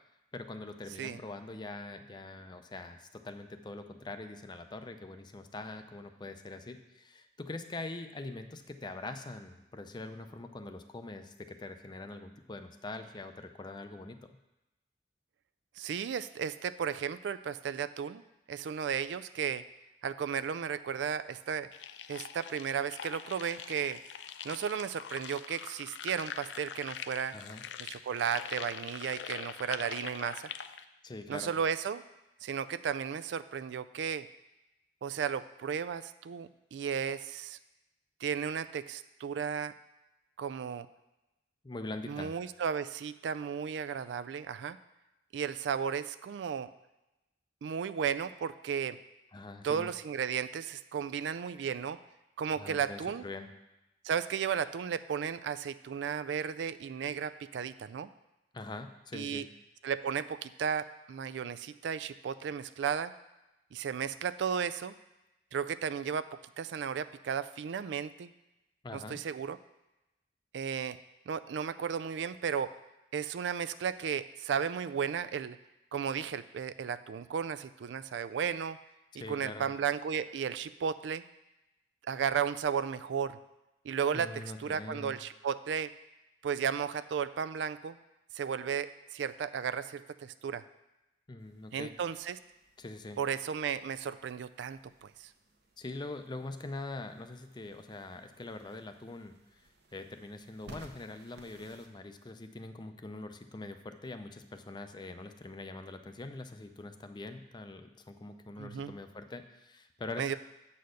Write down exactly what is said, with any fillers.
Pero cuando lo terminan Sí. probando ya ya, o sea, es totalmente todo lo contrario y dicen: "A la torre, qué buenísimo está, cómo no puede ser así". ¿Tú crees que hay alimentos que te abrazan, por decirlo de alguna forma, cuando los comes, de que te generan algún tipo de nostalgia o te recuerdan algo bonito? Sí, est este, por ejemplo, el pastel de atún es uno de ellos que al comerlo me recuerda esta esta primera vez que lo probé, que no solo me sorprendió que existiera un pastel que no fuera Ajá. de chocolate, vainilla y que no fuera de harina y masa. Sí, No claro. solo eso, sino que también me sorprendió que, o sea, lo pruebas tú y es tiene una textura como Muy blandita. muy suavecita, muy agradable, ajá, y el sabor es como muy bueno porque Ajá, todos los sí. ingredientes s combinan muy bien, ¿no? Como que Ajá, el sabe atún, superbién. ¿sabes qué lleva el atún? Le ponen aceituna verde y negra picadita, ¿no? Ajá, sí, sí, Y sí. se le pone poquita mayonesita y chipotle mezclada, y se mezcla todo eso. Creo que también lleva poquita zanahoria picada finamente, no estoy Ajá. seguro. Eh, no no me acuerdo muy bien, pero es una mezcla que sabe muy buena. El como dije, el eh, el atún con aceituna sabe bueno, y Sí, con el pan claro. blanco y y el chipotle agarra un sabor mejor. Y luego la Mm, textura cuando el okey. chipotle, pues, ya moja todo el pan blanco, se vuelve cierta agarra cierta textura. Mm, okey. Entonces, Sí, sí, por sí. eso me me sorprendió tanto, pues. Sí, luego luego más que nada, no sé si te o sea, es que la verdad el atún, eh, termina siendo bueno, en general la mayoría de los mariscos así tienen como que un olorcito medio fuerte y a muchas personas, eh, no les termina llamando la atención, y las aceitunas también, tal son como que un olorcito Ujú. medio fuerte, pero ahora Medio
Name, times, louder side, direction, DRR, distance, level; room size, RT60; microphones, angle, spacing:
voice 1, 0.3-14.3 27.3-27.6 31.0-31.5 41.6-42.3 49.3-49.9 52.6-53.5 58.5-59.5 68.8-69.2 79.2-79.7 84.1-85.2 91.3-91.9 92.8-93.2 95.8-110.4, left 2 dB, 25° left, 8 dB, 0.5 m, -43 dB
voice 2, 15.8-18.2 18.5-19.6 20.0-21.7 22.1-24.0 24.4-27.3 27.8-30.5 31.3-32.0 32.4-34.3 35.0-37.6 38.2-39.7 40.4-40.9 42.1-44.8 45.3-46.7 47.6-49.0 49.6-52.0 52.4-53.2 54.0-58.1 59.1-59.5 59.8-63.1 63.7-64.9 65.5-68.3 68.9-69.6 70.5-71.0 71.3-72.7 73.1-75.6 75.9-78.8 79.3-81.2 82.1-83.4 83.8-85.9 86.4-88.0 88.3-90.6 91.7-92.4 93.2-95.3 108.6-109.0 110.2-110.4, right 7 dB, 85° right, 13 dB, 0.3 m, -34 dB
sound 1, 21.7-30.8, left 8 dB, 75° left, 0.4 m, -44 dB
sound 2, 91.4-101.9, right 1 dB, 70° right, 1.0 m, -59 dB
8.2 x 4.2 x 6.4 m, 0.98 s
head